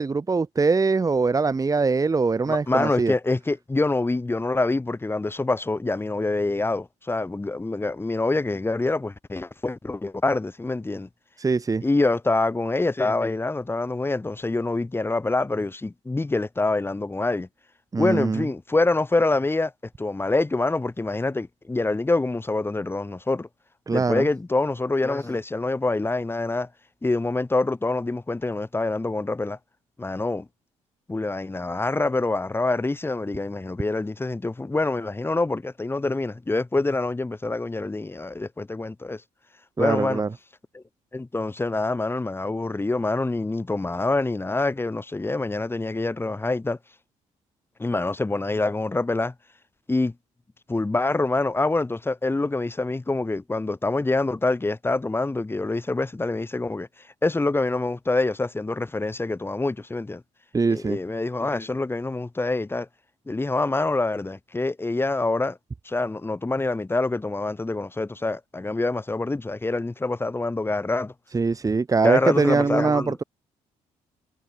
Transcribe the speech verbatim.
del grupo de ustedes o era la amiga de él o era una Ma- Mano, es desconocida? que, es que yo no vi, yo no la vi porque cuando eso pasó ya mi novia había llegado. O sea, Ga- Ga- mi novia que es Gabriela, pues ella fue, pero llegó tarde, ¿sí me entiendes? Sí, sí. Y yo estaba con ella, estaba bailando, estaba hablando con ella, entonces yo no vi quién era la pelada, pero yo sí vi que él estaba bailando con alguien. Bueno, en Mm, fin, fuera o no fuera la amiga, estuvo mal hecho, mano, porque imagínate, Geraldine quedó como un zapato entre todos nosotros. Después de claro. que todos nosotros viéramos que le decía al novio para bailar y nada de nada, y de un momento a otro todos nos dimos cuenta que no estaba bailando con otra pelada. Mano, pule vaina barra, pero barra barrísima, marica. Me imagino que Geraldine se sintió. fu- Bueno, me imagino no, porque hasta ahí no termina. Yo después de la noche empecé a hablar con Geraldine y ah, después te cuento eso. Bueno, Claro, mano. claro. Entonces, nada, mano, el man aburrido, mano, ni, ni tomaba ni nada, que no sé qué. Mañana tenía que ir a trabajar y tal. Y, mano, se pone a ir con otra pelada y full barro, mano. Ah, bueno, entonces él lo que me dice a mí como que cuando estamos llegando tal, que ella estaba tomando, que yo le di cerveza y tal, y me dice como que eso es lo que a mí no me gusta de ella, o sea, haciendo referencia a que toma mucho, ¿sí me entiendes? Sí, sí. Eh, eh, me dijo, ah, eso es lo que a mí no me gusta de ella y tal. Yo le dije, ah, mano, la verdad es que ella ahora, o sea, no, no toma ni la mitad de lo que tomaba antes de conocerte, o sea, ha cambiado demasiado por ti, tú sabes que ella se la pasaba tomando cada rato. Sí, sí. Cada Cada vez que rato se la tenían pasaba alguna tomando. oportunidad.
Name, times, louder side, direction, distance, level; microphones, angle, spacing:
voice 1, 0.0-3.1 11.4-11.8 17.9-18.4 23.9-24.3 39.8-40.3 60.5-61.0 71.3-73.2, right 4 dB, 25° right, 2.1 m, -22 dB
voice 2, 2.5-11.1 11.8-17.5 18.0-19.7 20.0-23.5 23.9-26.7 27.0-29.6 30.0-30.5 31.1-39.2 39.8-40.2 40.7-40.8 41.1-46.8 47.8-49.3 49.9-50.1 50.7-56.9 57.2-60.2 60.7-62.9 63.3-65.6 65.9-71.1 72.0-73.2, left 2 dB, 15° left, 7.1 m, -26 dB
cardioid pair, 85°, 13 cm